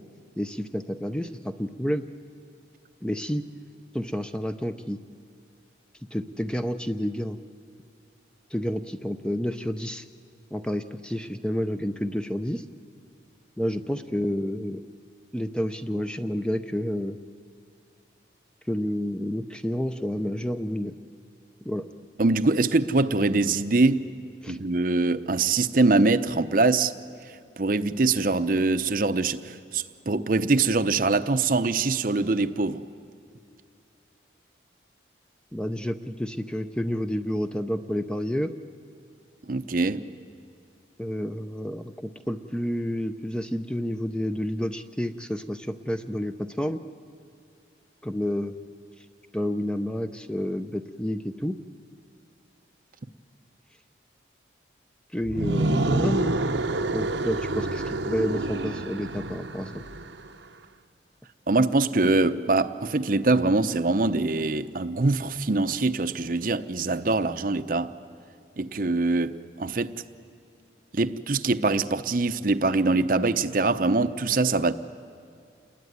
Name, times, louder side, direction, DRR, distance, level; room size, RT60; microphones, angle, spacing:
voice 1, 0.4-2.0 3.0-3.4 3.9-5.0 6.1-7.4 8.5-10.0 10.5-12.6 13.6-14.8 15.3-17.2 18.7-20.9 21.6-21.8 24.4-24.6 35.5-38.5 41.0-46.8 48.0-48.5 49.3-51.6 55.1-56.4 56.9-59.8, equal, 5° left, 8 dB, 0.6 m, -29 dB
voice 2, 22.2-24.0 24.5-26.9 27.6-32.8 39.5-40.0 61.5-67.9 68.6-70.0 70.9-74.7, right 3 dB, 50° right, 11 dB, 0.7 m, -23 dB
sound 1, 55.2-60.3, right 2 dB, 80° right, 0.9 m, -28 dB
28.0 x 21.0 x 9.5 m, 2.4 s
head